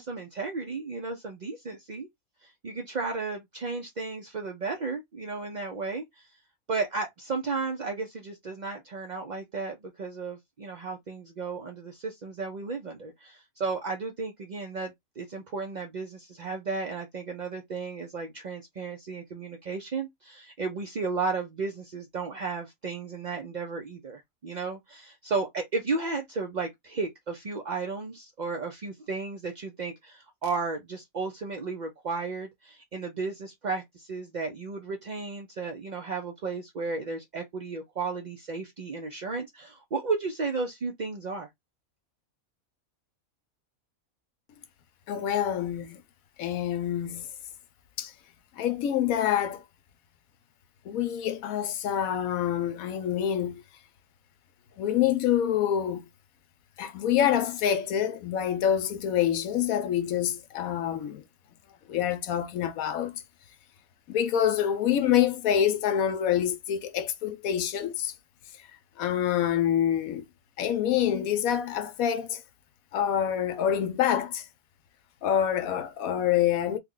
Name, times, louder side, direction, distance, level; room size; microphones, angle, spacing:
voice 1, 0.0-2.1 2.4-6.3 6.7-41.5, right 4 dB, 50° right, 0.5 m, -34 dB
voice 2, 45.1-46.0 46.4-47.3 48.0-48.1 48.6-49.6 50.9-53.6 54.8-56.0 56.8-61.2 61.9-63.2 64.1-68.1 69.0-70.3 70.6-72.4 72.9-74.5 75.2-76.8, left 10 dB, 80° left, 1.1 m, -26 dB
3.3 x 2.2 x 3.7 m
omnidirectional pair, 1.5 m